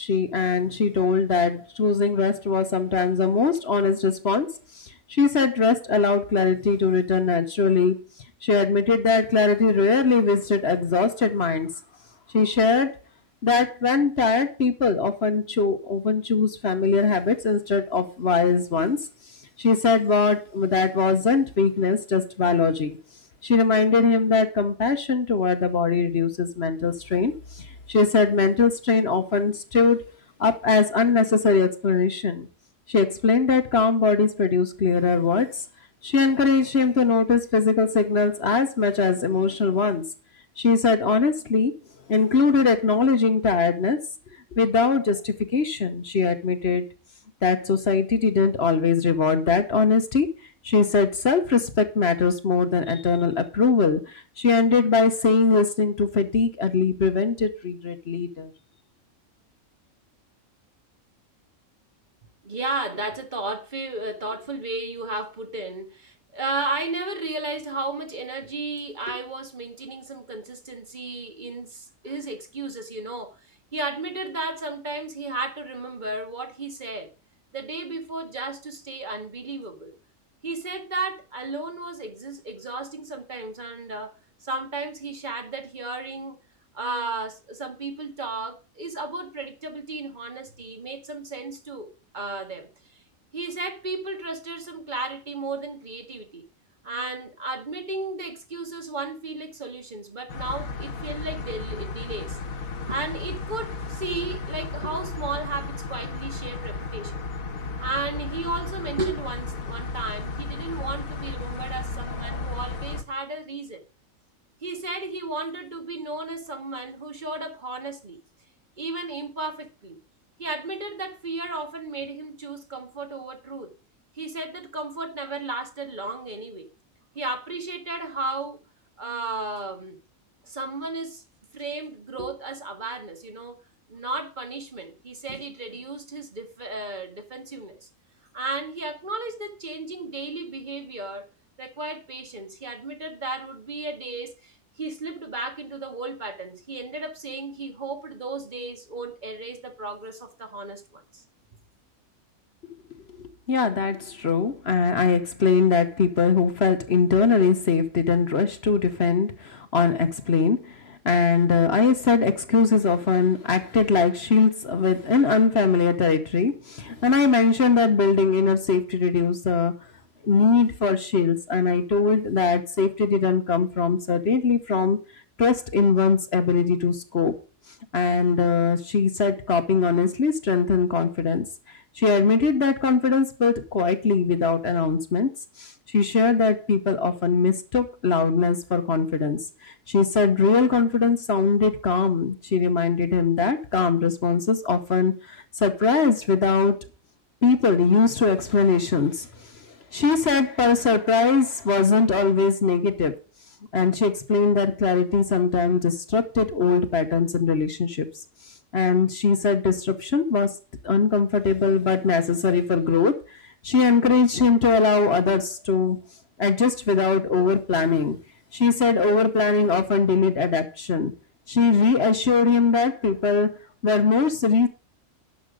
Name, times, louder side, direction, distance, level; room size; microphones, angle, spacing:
voice 1, 0.0-4.5 4.7-8.0 8.4-11.7 12.3-13.0 13.4-19.1 19.6-23.0 23.4-30.1 30.4-32.5 32.9-35.6 36.0-40.1 40.6-41.7 42.1-44.0 44.5-46.8 47.4-50.3 50.6-58.5 152.7-152.8 153.5-169.7 170.2-175.0 175.4-177.3 177.9-181.4 182.0-185.3 185.6-196.8 197.4-199.3 199.9-203.1 203.7-208.0 208.7-210.5 210.8-213.4 213.6-216.0 216.4-218.2 218.5-221.1 221.5-223.5 223.8-224.7, left 5 dB, 50° left, 1.2 m, -21 dB
voice 2, 62.4-77.1 77.5-79.9 80.4-84.1 84.4-86.4 86.7-92.7 93.3-96.4 96.8-102.4 102.8-107.3 107.8-113.8 114.6-118.2 118.8-120.0 120.4-123.7 124.2-126.7 127.2-128.6 129.0-130.0 130.5-131.2 131.5-133.6 133.9-137.9 138.3-141.3 141.6-151.2, right 2 dB, 35° right, 1.9 m, -33 dB
sound 1, 100.3-113.0, left 3 dB, 75° left, 1.6 m, -34 dB
11.5 x 6.3 x 5.0 m
omnidirectional pair, 1.4 m